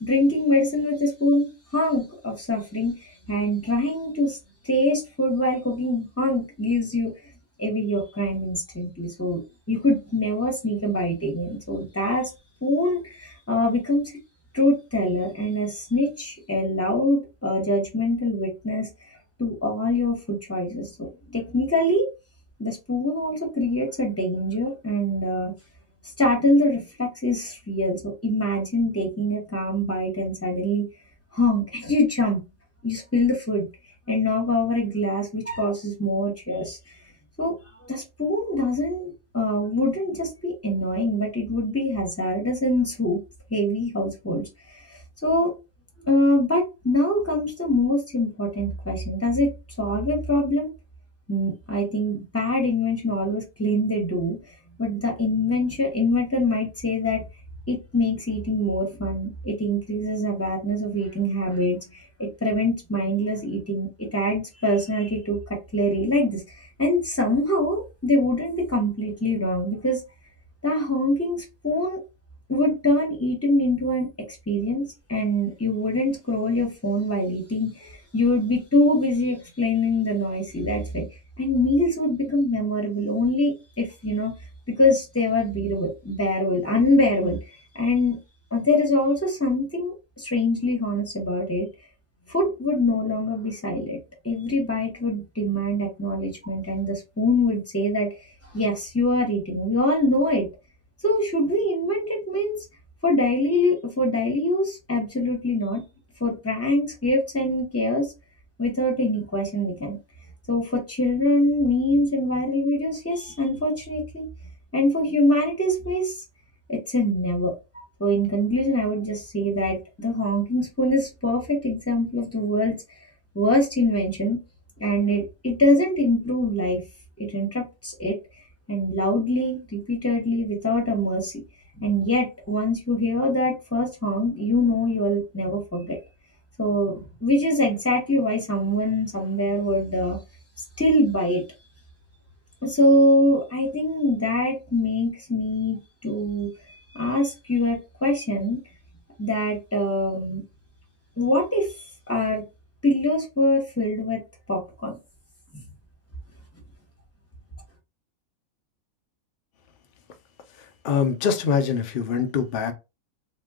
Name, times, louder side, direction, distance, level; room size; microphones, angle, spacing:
voice 1, 0.0-3.0 3.3-4.4 4.6-7.1 7.6-9.4 9.7-12.3 12.6-14.1 14.5-18.9 19.4-22.1 22.6-25.5 26.2-30.9 31.3-32.4 32.8-33.7 34.1-36.8 37.4-37.5 37.8-43.2 43.5-44.4 45.2-45.5 46.1-50.7 51.3-54.4 54.8-57.2 57.7-65.4 65.7-66.4 66.8-70.0 70.6-72.0 72.5-74.1 74.5-81.1 81.4-84.3 84.7-87.4 87.7-88.2 88.5-91.7 92.3-94.0 94.2-98.1 98.5-100.5 101.0-102.6 103.0-105.8 106.2-108.1 108.6-110.0 110.5-114.3 114.7-116.1 116.7-117.5 118.0-122.8 123.3-124.4 124.8-126.8 127.2-128.2 128.7-131.3 131.8-136.0 136.6-140.2 140.8-141.4 142.6-146.5 146.9-148.6 149.2-150.4 151.2-151.7 152.1-152.4 152.8-154.2 154.5-154.9 155.5-155.6, left 1 dB, 15° left, 0.8 m, -24 dB
voice 2, 160.8-162.7, left 6 dB, 60° left, 0.6 m, -23 dB
2.9 x 2.0 x 3.5 m
omnidirectional pair, 1.4 m